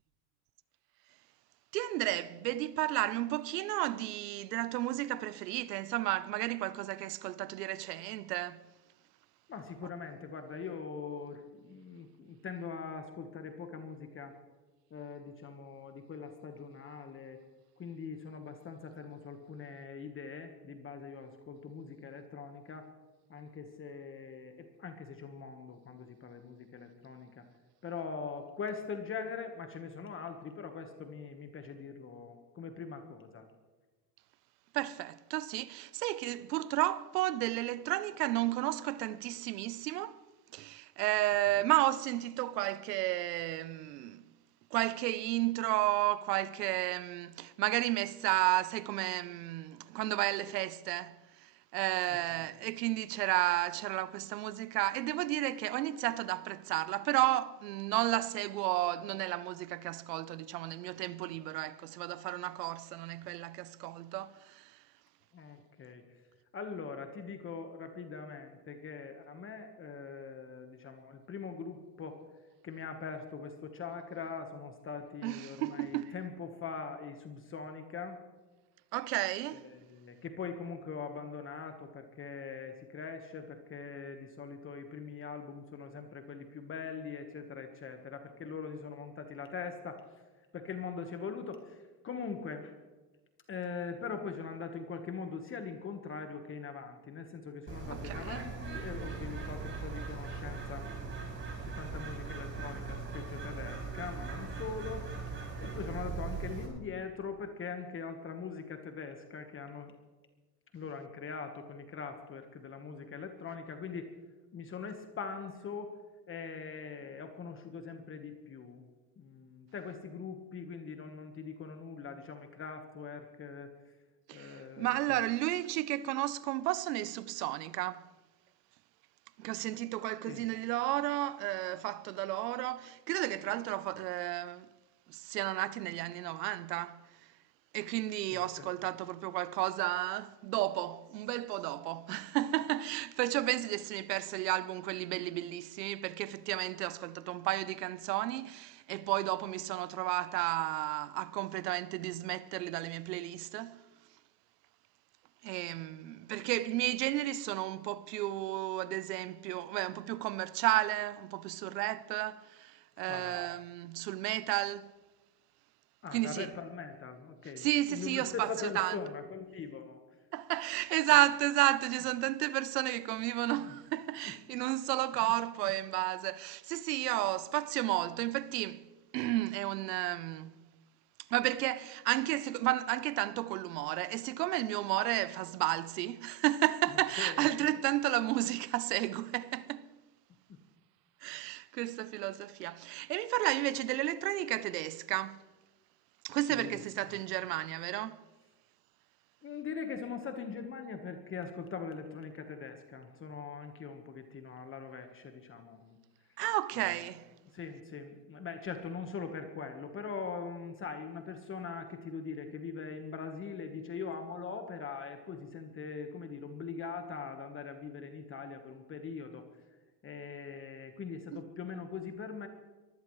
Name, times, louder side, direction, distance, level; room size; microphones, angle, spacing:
voice 1, 1.7-8.6 34.7-40.2 40.5-44.2 44.7-51.2 51.4-64.7 75.2-76.1 78.9-79.6 98.0-98.4 124.3-128.1 129.4-134.7 135.1-137.0 137.7-153.8 155.4-164.9 166.1-166.5 167.6-168.9 170.3-178.9 179.1-180.5 181.3-189.9 191.2-195.4 196.2-198.2 206.4-207.3 221.3-221.4, right 17 dB, 80° right, 0.8 m, -32 dB
voice 2, 9.5-14.4 14.9-17.4 17.8-22.9 23.3-27.4 27.8-33.5 41.5-41.7 52.1-52.5 65.3-66.2 66.5-72.2 72.6-78.2 79.5-90.0 90.5-92.8 93.5-100.9 101.6-105.1 105.6-109.9 110.7-114.1 114.5-116.0 116.3-118.8 119.2-123.9 124.3-125.2 130.3-130.5 138.3-138.7 163.1-163.4 166.0-170.0 173.6-173.7 174.2-174.3 175.2-175.3 175.6-175.7 187.2-187.5 190.5-190.6 196.5-196.8 197.1-197.2 199.4-206.0 206.7-207.1 207.5-219.5 220.0-222.5, left 5 dB, 25° left, 1.4 m, -42 dB
Bird, 97.7-106.7, right 4 dB, 25° right, 6.3 m, -40 dB
23.0 x 16.0 x 3.2 m
supercardioid pair, 130°, 48 cm